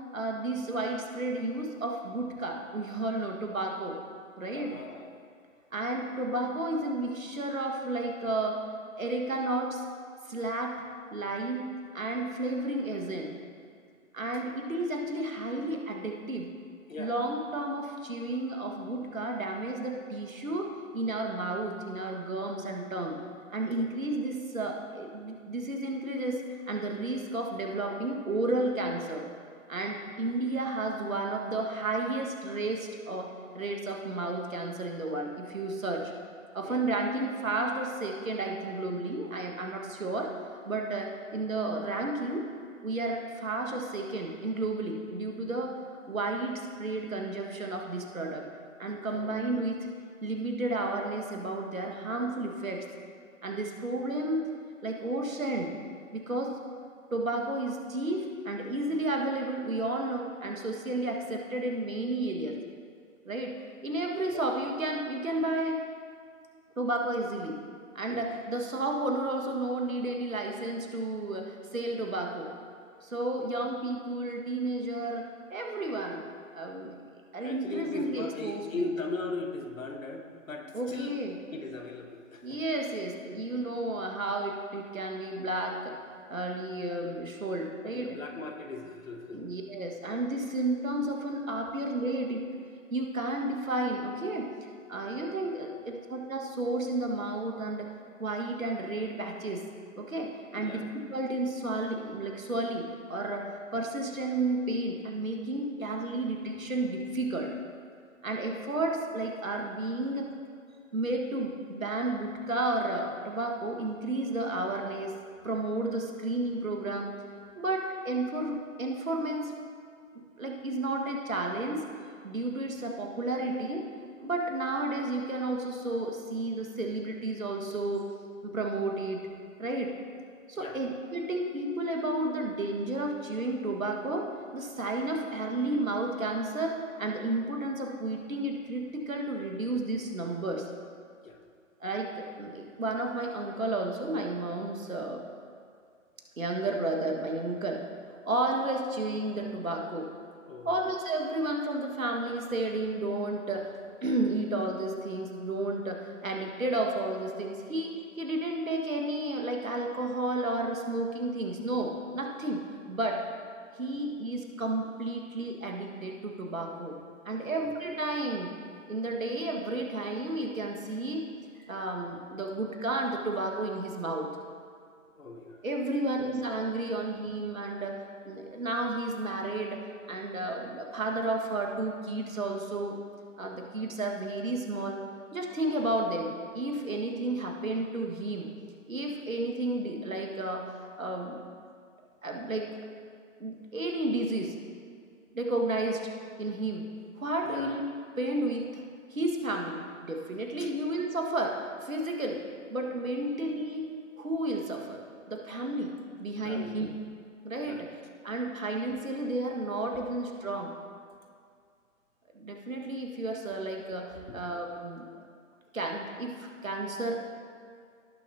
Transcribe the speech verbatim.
uh, this widespread use of gutka. We all know tobacco, right? And tobacco is a mixture of like uh, erica nuts, slacked lime, and flavoring agent, and it is actually highly addictive. Yeah. Long term of chewing of gutka damage the tissue in our mouth, in our gums and tongue, and increase this. Uh, this is increases and the risk of developing oral cancer. And India has one of the highest rates of rates of mouth cancer in the world. If you search, often ranking first or second, I think globally. I am I'm not sure, but uh, in the ranking we are at first or second in globally due to the widespread consumption of this product, and combined with limited awareness about their harmful effects. And this problem like worsened because tobacco is cheap and easily available, we all know, and socially accepted in many areas, right? In every shop you can you can buy tobacco easily, and uh, the shop owner also no need any license to uh, sell tobacco. So young people, teenager, everyone uh, are increasingly exposed. In Tamil Nadu it is banned, but okay. Still it is available. Yes, yes, you know how it, it can be black uh, sold, right? Black market is yes, and these symptoms often appear late. It, you can't define, okay? Uh, you think it's got a sores in the mouth and white and red patches, okay? And difficult in swallowing, like swallowing, or persistent pain, and making early detection difficult. And efforts like are being made to ban gutka or uh, tobacco, increase the awareness, promote the screening program, but enfor- enforcement like is not a challenge due to its uh, popularity. But nowadays you can also so see the celebrities also promote it, right? So educating people about the danger of chewing tobacco, the sign of early mouth cancer, and the importance of quitting it critical to reduce these numbers. Like one of my uncle also, my mom's uh, younger brother, my uncle, always chewing the tobacco. Always everyone from the family said him don't uh, eat all these things, don't uh, addicted of all these things. He he didn't take any like alcohol or smoking things, no, nothing. But he is completely addicted to tobacco, and every time in the day, every time you can see um, the gutka and the tobacco in his mouth. Everyone is angry on him, and uh, now he is married and uh, father of uh, two kids also. Uh, the kids are very small. Just think about them. If anything happened to him, if anything di- like uh, um, uh, like any disease recognized in him, what will happen with his family? Definitely you will suffer physically, but mentally who will suffer? The family behind him, right? And financially they are not even strong. Definitely if you are uh, like uh, um, can if cancer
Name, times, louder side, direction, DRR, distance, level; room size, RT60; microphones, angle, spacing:
voice 1, 0.1-4.0 4.4-4.8 5.7-8.6 9.0-9.8 10.3-10.7 11.1-13.3 14.1-16.5 17.0-23.2 23.5-26.4 26.7-29.2 29.7-36.1 36.5-40.3 40.6-42.5 42.8-45.7 46.1-48.4 48.8-49.8 50.2-52.8 53.4-54.4 54.8-55.7 56.1-56.6 57.1-62.6 63.2-63.5 63.8-65.8 66.8-67.6 67.9-72.5 73.0-76.2 76.5-76.9 77.3-78.9 80.7-81.4 82.4-86.0 86.3-88.1 89.3-92.6 92.9-94.5 94.9-97.9 98.2-99.6 100.0-107.5 108.2-110.3 110.9-115.2 115.4-117.1 117.5-119.5 120.4-121.8 122.2-123.8 124.2-128.1 128.4-129.3 129.6-129.9 130.5-140.6 141.8-145.2 146.4-147.8 148.2-150.1 150.6-153.7 154.0-162.6 162.9-163.2 163.8-167.0 167.2-168.5 168.9-171.2 171.7-174.3 175.6-178.0 178.2-179.8 180.1-183.0 183.4-185.0 185.3-188.5 188.9-191.4 192.2-192.7 193.4-194.5 195.3-196.1 196.4-196.8 197.2-197.8 198.2-198.8 199.1-201.6 201.8-202.4 202.7-203.9 204.2-205.0 205.3-205.9 206.2-206.9 207.4-207.8 208.2-210.7 212.3-215.0 215.7-217.2, right 2 dB, 80° right, 1 dB, 1.6 m, -32 dB
voice 2, 4.5-5.2 14.3-14.4 16.9-17.2 23.7-24.0 36.6-36.9 49.1-49.4 64.2-64.5 68.1-68.3 73.3-73.5 77.4-81.2 81.5-82.6 87.3-87.6 87.9-89.4 100.5-100.9 130.5-130.8 141.2-141.4 150.5-150.9 167.4-167.8 170.9-171.0 175.2-175.6 197.4-197.8 200.6-200.8 206.4-206.8 207.6-207.8 209.9-210.0 214.3-214.5, left 3 dB, 75° left, 3 dB, 1.4 m, -39 dB
17.5 x 7.0 x 2.7 m, 2.2 s
figure-of-eight pair, 135°, 40 cm